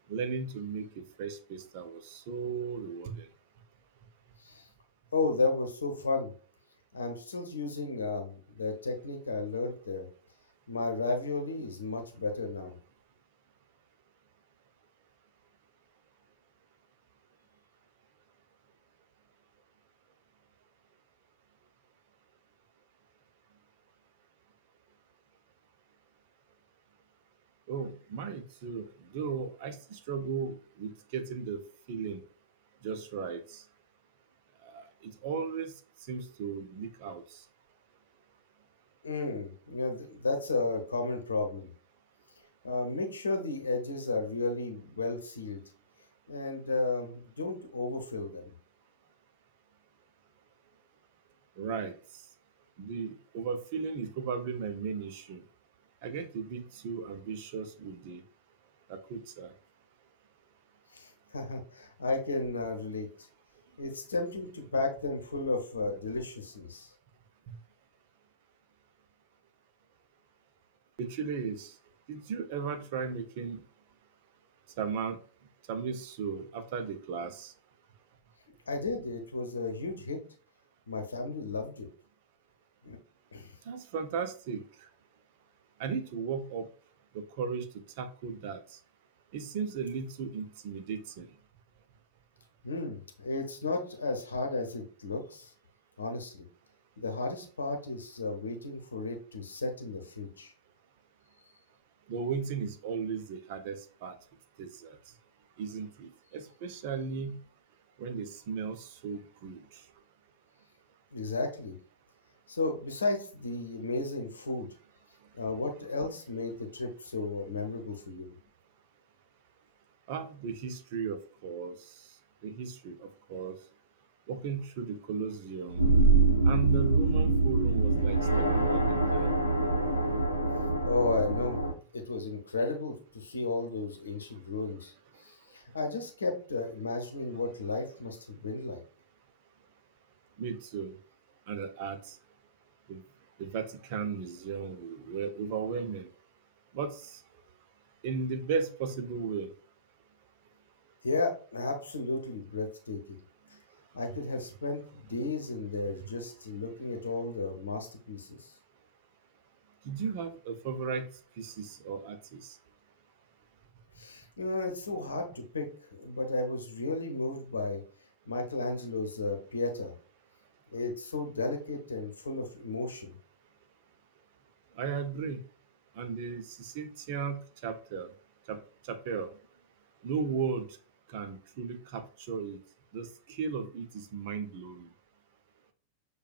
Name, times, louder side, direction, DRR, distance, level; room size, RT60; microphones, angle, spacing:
voice 1, 0.1-3.3 27.7-31.6 31.9-32.2 32.8-33.6 34.6-35.7 36.1-37.2 51.6-51.9 52.8-55.4 56.0-58.2 58.9-59.5 67.5-67.6 71.0-71.7 72.1-73.6 74.8-75.2 75.7-77.5 83.7-84.6 85.8-86.7 87.1-87.7 88.0-88.6 89.3-91.3 102.1-104.1 104.6-105.0 105.6-107.4 108.0-109.6 120.1-121.7 122.4-123.5 124.3-125.9 126.4-129.3 140.4-141.0 141.5-142.2 142.9-143.0 143.4-146.1 146.7-147.2 148.0-149.5 159.8-161.1 161.4-162.6 174.8-175.4 176.0-178.1 178.5-178.6 178.9-179.3 180.0-180.7 181.1-182.6 182.9-184.9, right 6 dB, 50° right, 8 dB, 0.6 m, -36 dB
voice 2, 5.1-6.3 6.9-10.1 10.7-12.7 39.0-41.7 42.6-45.6 46.3-48.5 60.9-63.1 63.8-66.9 78.7-80.2 80.9-81.9 82.8-83.0 83.3-83.5 92.6-95.5 96.0-96.4 97.0-100.5 111.1-111.8 112.5-114.7 115.3-118.3 130.8-131.6 131.9-134.9 135.2-138.8 151.0-153.0 153.9-158.5 164.0-167.8 168.3-169.9 170.7-173.1, left 3 dB, 75° left, 5 dB, 0.8 m, -33 dB
sound 1, 125.7-131.7, right 3 dB, 90° right, 0.7 m, -25 dB
6.6 x 2.2 x 2.4 m, 0.43 s
figure-of-eight pair, 90°, 0 cm